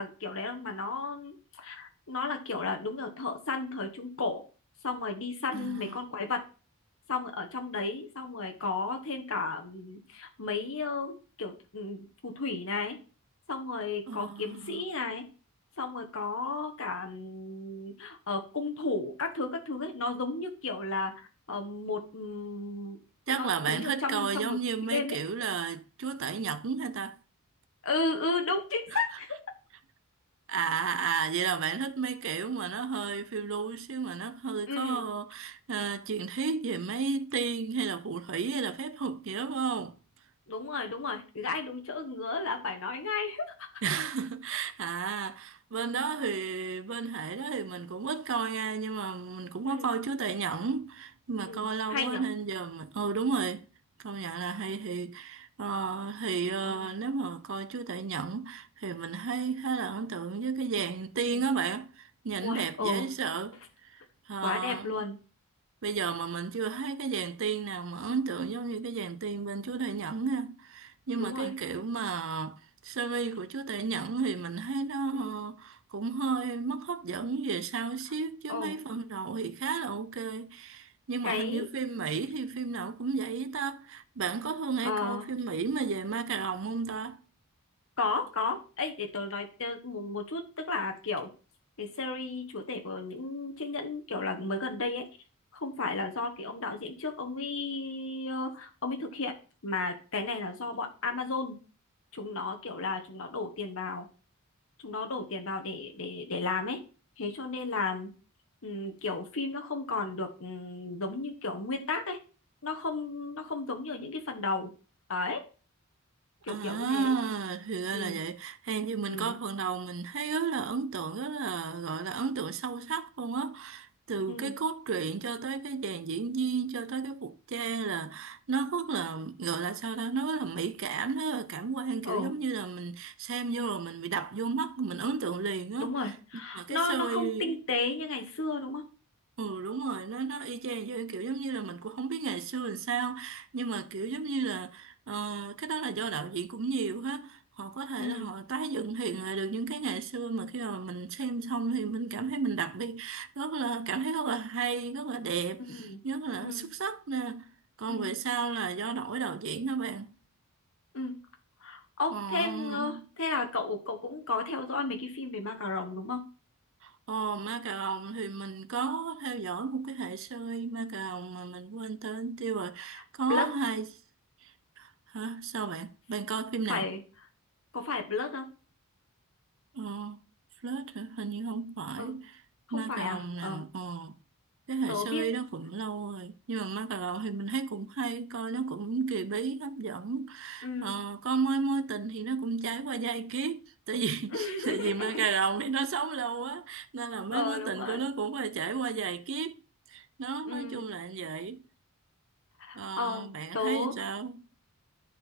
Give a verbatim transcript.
kiểu đấy không, mà nó nó là kiểu là đúng là thợ săn thời Trung Cổ, xong rồi đi săn mấy À, con quái vật, xong rồi ở trong đấy xong rồi có thêm cả mấy ờ, kiểu ừ, phù thủy này, xong rồi ờ, có kiếm sĩ này, xong rồi có cả ừm, ờ, cung thủ các thứ các thứ ấy, nó giống như kiểu là ờ, một ừm, chắc là nó giống bạn như thích trong coi trong giống một như mấy game ấy. kiểu là Chúa Tể Nhẫn hả ta? Ừ ừ đúng chính xác. À, à vậy là bạn thích mấy kiểu mà nó hơi phiêu lưu xíu, mà nó hơi có Ừ ờ, truyền thuyết về mấy tiên hay là phù thủy hay là phép thuật gì đó phải không? đúng rồi đúng rồi, gãi đúng chỗ ngứa là phải nói ngay. À, bên đó thì bên hệ đó thì mình cũng ít coi nha, nhưng mà mình cũng có coi Ừ, Chúa Tể Nhẫn, nhưng mà ừ. coi lâu Hay quá nhở. nên giờ mình ừ đúng rồi, công nhận là hay. Thì ờ, thì ờ, nếu mà coi Chúa Tể Nhẫn thì mình thấy khá là ấn tượng với cái dàn tiên á bạn, nhìn Ui đẹp ồ, dễ sợ. quá Ờ, đẹp luôn. bây giờ mà mình chưa thấy cái dàn tiên nào mà ấn tượng giống như cái dàn tiên bên Chúa Tể Nhẫn nha. Nhưng mà Đúng rồi. cái kiểu mà series của Chúa Tể Nhẫn thì mình thấy nó ờ, cũng hơi mất hấp dẫn về sau xíu, chứ Ồ, mấy phần đầu thì khá là ok. Nhưng mà hình như cái phim Mỹ thì phim nào cũng vậy ta. Bạn có thường hay coi ờ, phim Mỹ mà về ma cà rồng không ta? có có ấy, để tôi nói tơ- một, một chút, tức là kiểu cái series chúa tể của những chiếc nhẫn kiểu là mới gần đây ấy, không phải là do cái ông đạo diễn trước ông ấy ờ, ông ấy thực hiện, mà cái này là do bọn Amazon, chúng nó kiểu là chúng nó đổ tiền vào, chúng nó đổ tiền vào để để để làm ấy, thế cho nên là ừm, kiểu phim nó không còn được ừm, giống như kiểu nguyên tác ấy, nó không nó không giống như ở những cái phần đầu đấy, kiểu kiểu như thế. À, thì ra là Ừ vậy. Hay như mình coi ừ phần đầu mình thấy rất là ấn tượng, rất là gọi là ấn tượng sâu sắc luôn á. Từ cái ừ cốt truyện cho tới cái dàn diễn viên cho tới cái phục trang là nó rất là gọi là sao ta, nó rất là mỹ cảm, nó rất là cảm quan, kiểu giống ồ như là mình xem vô rồi mình bị đập vô mắt, mình ấn tượng liền á. đúng rồi, Nhưng mà cái nó nó không series tinh tế như ngày xưa đúng không. ừ đúng rồi, nó nó y chang vậy, kiểu giống như là mình cũng không biết ngày xưa làm sao, nhưng mà kiểu giống như là ờ, cái đó là do đạo diễn cũng nhiều hết, họ có thể là Ừ họ tái dựng hiện lại được những cái ngày xưa, mà khi mà mình xem xong thì mình cảm thấy mình đặc biệt, rất là cảm thấy rất là hay, rất là đẹp, ừ rất là ừ xuất sắc nè. Còn về ừ sau là do đổi đạo diễn các bạn. ừ Ờ, Ồ, thế ờ, thế là cậu cậu cũng có theo dõi mấy cái phim về ma cà rồng đúng không. Ồ, ma cà rồng thì mình có theo dõi một cái hệ series ma cà rồng mà mình quên tên tiêu rồi. Có Blood, hai. Hả? Sao bạn? Bạn coi phim nào? phải có phải Blood không. Ờ, Flirt hả? Hình như không phải. Ừ không Ma cà phải à. rồng nào? Ờ Ờ, cái hệ tớ biết. series đó cũng lâu rồi. Nhưng mà ma cà rồng thì mình thấy cũng hay, coi nó cũng kỳ bí, hấp dẫn. Ừ Ờ, coi mối mối tình thì nó cũng trải qua giai kiếp. Tại vì tại vì ma cà rồng thì nó sống lâu quá, nên là mấy mối ờ đúng tình của rồi. nó cũng phải trải qua vài kiếp. Nó nói chung Ừ là như vậy. Ờ, ờ bạn tớ thấy sao?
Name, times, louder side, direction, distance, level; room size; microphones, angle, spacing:
voice 1, 0.0-4.4 4.8-6.4 7.1-11.1 11.4-13.0 13.5-15.3 15.8-21.1 21.5-23.0 23.3-24.6 24.8-25.2 27.8-29.3 34.7-35.0 40.5-43.7 49.7-49.9 51.5-52.2 56.6-56.9 61.2-61.4 62.4-63.1 64.4-65.2 71.2-71.5 75.1-75.3 78.5-78.7 81.2-81.7 84.8-85.2 88.0-91.3 91.8-95.0 95.5-99.3 99.6-101.6 102.1-104.1 104.8-106.8 107.2-108.1 108.6-112.2 112.6-114.7 115.1-115.4 116.4-117.1 117.9-118.2 119.1-119.3 124.3-124.5 132.0-132.3 135.8-138.8 148.0-148.3 155.7-156.0 156.4-156.7 157.9-158.1 160.9-161.2 161.6-166.2 173.3-173.5 176.7-177.0 177.7-178.5 182.0-182.2 182.7-183.6 184.9-185.2 190.6-191.0 194.3-195.2 197.3-198.0 200.5-200.8 202.6-203.3 203.5-203.9, left 3 dB, 65° left, 1.3 m, -33 dB
voice 2, 5.5-6.0 14.1-14.9 23.3-27.2 28.9-29.0 30.5-39.9 43.8-53.6 54.0-64.0 64.3-65.0 65.8-87.2 116.5-136.0 136.5-137.6 139.4-157.5 157.8-160.1 162.1-163.1 166.8-173.9 174.4-174.5 174.8-176.9 179.7-180.2 180.6-182.4 182.7-184.1 184.7-199.5 199.9-201.7 202.7-204.4, right 5 dB, 60° right, 0.6 m, -33 dB
10.0 x 4.5 x 4.1 m
head